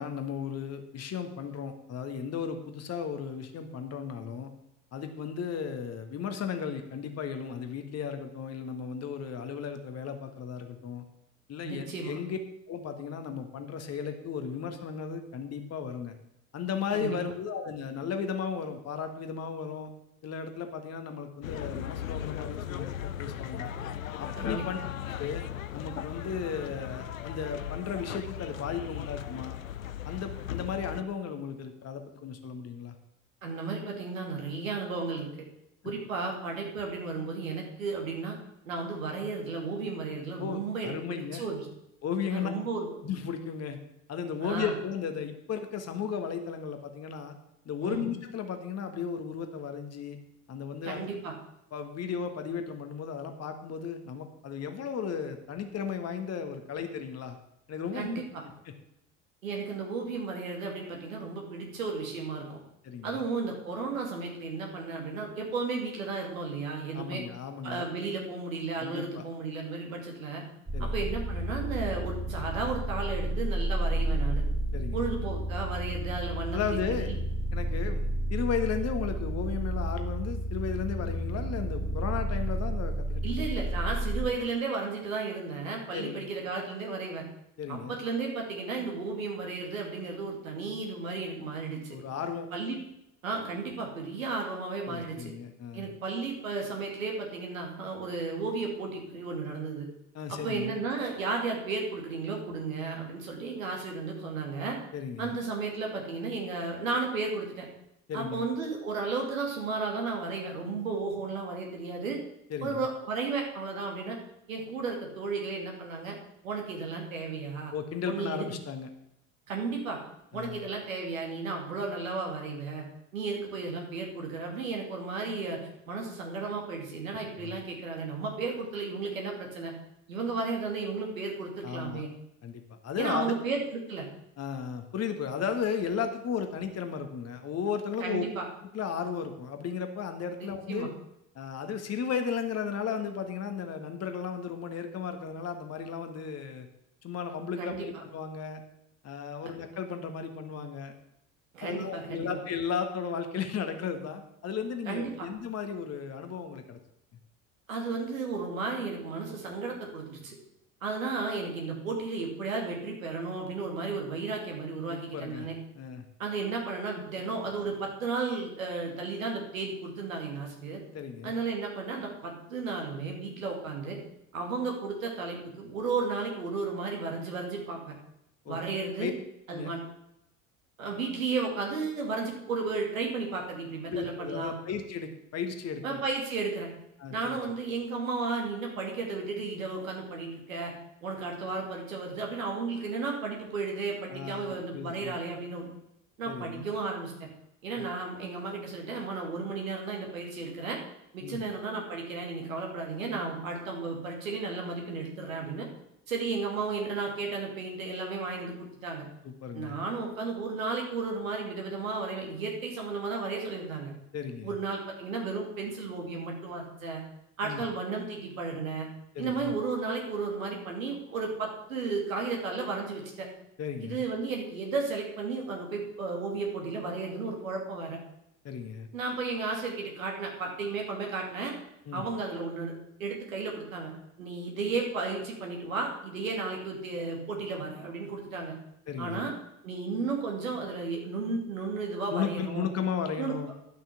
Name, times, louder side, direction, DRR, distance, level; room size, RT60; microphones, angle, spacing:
voice 1, 0.0-4.5 4.9-11.0 11.5-12.4 12.7-16.2 16.5-19.9 20.2-23.7 24.2-24.8 25.2-25.4 25.7-29.6 30.0-32.9 40.4-41.4 42.0-42.5 43.0-43.8 44.1-47.3 47.6-50.2 50.5-51.1 51.7-57.4 57.7-58.1 58.6-58.7 62.8-63.2 66.9-67.9 68.8-69.2 70.7-71.1 74.7-75.0 76.5-77.1 77.5-83.5 85.9-86.2 87.6-87.9 91.9-92.5 94.9-95.9 100.1-100.8 104.9-105.3 108.1-108.5 112.5-112.9 117.7-118.9 120.3-120.7 127.4-127.5 131.6-132.0 132.4-133.3 134.4-138.2 138.7-140.9 141.3-146.7 147.0-148.6 149.0-150.9 151.6-156.8 164.9-165.5 165.7-166.0 170.9-171.4 178.4-178.6 179.0-179.1 179.5-179.7 183.9-186.0 187.0-187.4 194.1-195.2 196.2-196.6 197.8-197.9 201.2-201.4 209.2-209.8 214.1-214.5 217.4-217.6 219.1-219.5 223.6-224.0 228.4-228.9 231.9-232.0 238.9-239.2 242.1-243.5, left 7 dB, 40° left, 6 dB, 1.6 m, -35 dB
voice 2, 11.6-12.2 16.9-17.1 24.4-24.6 33.4-35.3 35.8-38.3 38.6-41.7 42.3-42.9 44.4-44.7 47.8-48.0 50.8-51.3 57.9-58.4 59.4-62.6 63.0-67.2 67.6-70.4 70.8-74.4 74.9-77.2 83.2-87.2 87.7-92.0 92.5-92.8 93.2-95.3 95.7-99.9 100.3-104.8 105.2-107.7 108.1-112.2 112.6-114.2 114.5-116.2 116.4-117.7 118.0-118.5 119.5-120.0 120.3-122.8 123.1-125.6 125.9-129.7 130.1-132.1 133.0-134.1 138.0-138.5 140.4-140.9 147.6-147.8 151.5-152.4 154.9-155.3 157.7-160.4 160.8-165.6 166.2-170.8 171.2-174.0 174.3-177.9 178.5-179.1 179.5-179.8 180.8-184.5 185.8-186.7 187.1-190.7 191.0-195.7 196.2-197.3 197.6-200.8 201.1-205.7 206.1-209.0 209.5-213.9 214.4-217.0 217.4-218.9 219.2-223.3 223.8-228.0 228.9-231.5 231.9-232.7 233.0-233.9 234.2-238.5 239.0-239.3 239.6-242.7 243.2-243.3, right 4 dB, 75° right, 1 dB, 2.6 m, -34 dB
sound 1, 21.4-31.0, left 10 dB, 80° left, 0.6 m, -37 dB
sound 2, 70.7-84.3, right 1 dB, 15° right, 2.7 m, -31 dB
12.0 x 6.2 x 7.1 m, 0.83 s
figure-of-eight pair, 60°, 40 cm